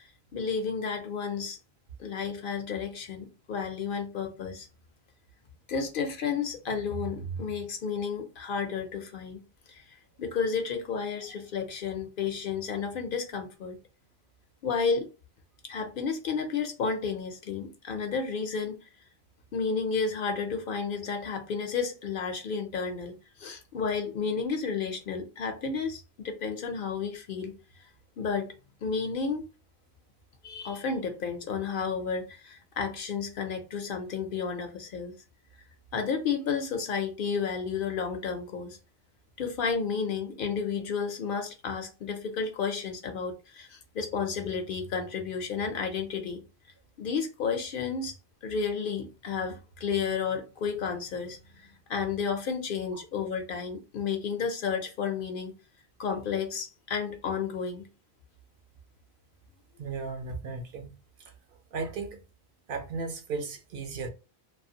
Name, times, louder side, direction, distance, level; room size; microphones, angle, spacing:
voice 1, 0.3-1.6 2.0-4.7 5.7-9.4 9.7-9.8 10.2-13.8 14.6-15.1 15.7-18.8 19.5-27.5 28.2-28.5 28.8-29.4 30.4-35.2 35.9-38.8 39.4-46.4 47.0-48.1 48.4-55.5 56.0-57.9, left 5 dB, 60° left, 0.7 m, -32 dB
voice 2, 59.8-60.9 61.7-62.2 62.7-64.1, right 4 dB, 65° right, 0.7 m, -35 dB
2.5 x 2.4 x 2.7 m
omnidirectional pair, 1.1 m